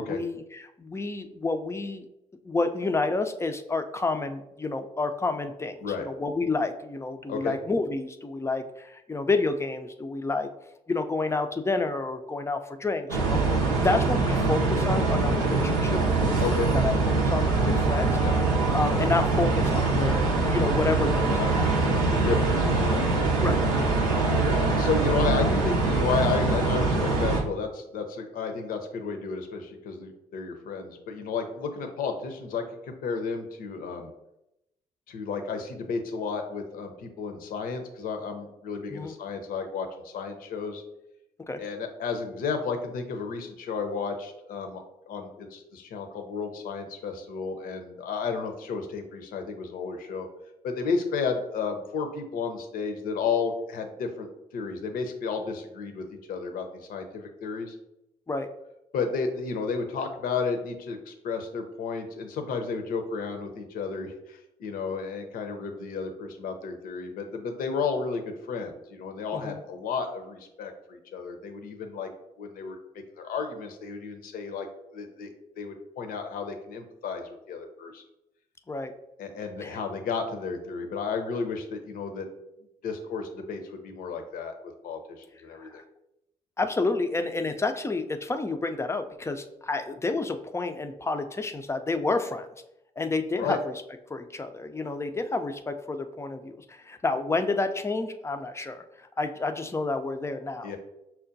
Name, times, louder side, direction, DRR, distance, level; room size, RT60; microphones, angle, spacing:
voice 1, 0.0-2.1 2.4-10.5 10.9-16.3 16.8-18.2 18.7-21.7 23.4-24.3 38.9-39.1 41.5-41.6 58.3-58.5 69.3-69.6 78.7-78.9 79.6-79.8 85.6-85.8 86.6-92.5 93.0-93.6 94.1-98.8 99.2-100.8, left 3 dB, 15° left, 7 dB, 0.4 m, -29 dB
sound 1, 13.1-27.4, right 3 dB, 85° right, 0.6 m, -23 dB
voice 2, 22.1-23.3 24.4-34.1 35.1-40.8 41.6-50.3 50.6-57.8 58.9-72.1 72.4-74.7 74.9-75.3 75.6-78.0 79.2-82.3 82.8-85.8 93.4-93.6 100.6-100.8, left 5 dB, 60° left, 5 dB, 0.6 m, -32 dB
5.6 x 2.1 x 2.6 m, 0.86 s
hypercardioid pair, 45°, 17 cm